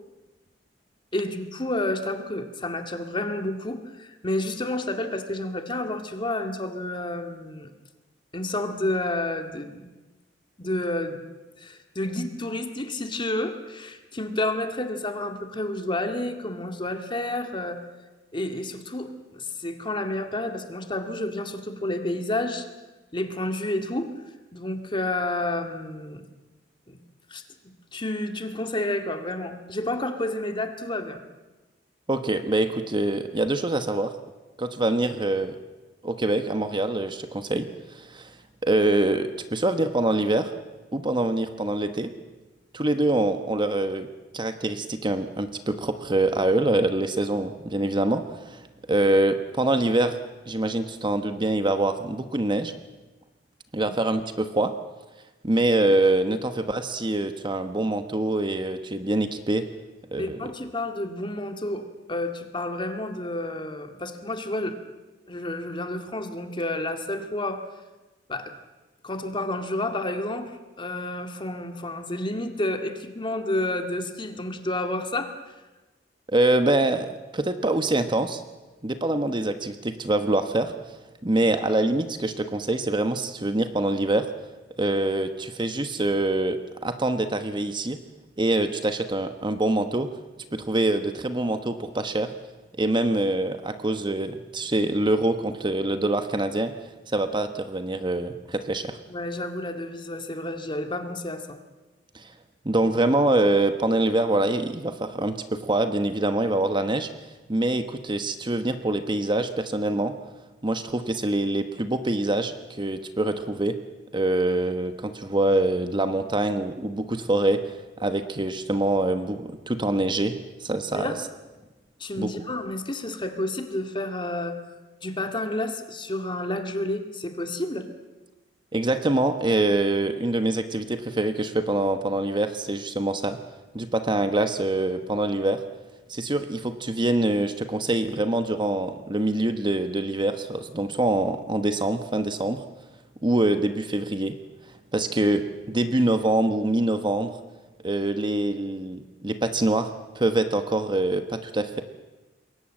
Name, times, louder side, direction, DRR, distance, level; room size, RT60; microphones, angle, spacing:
voice 1, 1.1-7.7 8.3-9.9 10.6-11.2 11.6-17.9 18.3-22.7 23.1-24.1 24.5-26.2 26.9-27.0 27.3-31.2 60.2-64.8 65.3-67.6 68.3-68.5 69.0-75.3 99.1-101.6 120.9-121.2 122.0-124.6 125.0-127.9, left 1 dB, 25° left, 6 dB, 2.2 m, -30 dB
voice 2, 32.1-34.1 34.6-35.6 36.0-38.3 38.6-40.5 40.9-42.1 42.7-44.1 44.3-48.6 48.9-50.2 50.5-52.7 53.7-54.7 55.4-59.7 60.1-60.5 76.3-78.4 78.8-80.7 81.2-84.3 84.8-88.0 88.4-90.1 90.5-92.3 92.8-96.7 97.1-99.0 102.1-102.3 102.6-107.1 107.5-110.1 110.6-113.8 114.1-120.3 120.6-121.1 122.2-122.3 128.7-133.4 133.7-135.6 136.1-142.6 143.2-144.4 144.9-147.3 147.8-151.8, right 2 dB, 25° right, 9 dB, 1.2 m, -25 dB
27.0 x 22.5 x 7.7 m, 1.2 s
head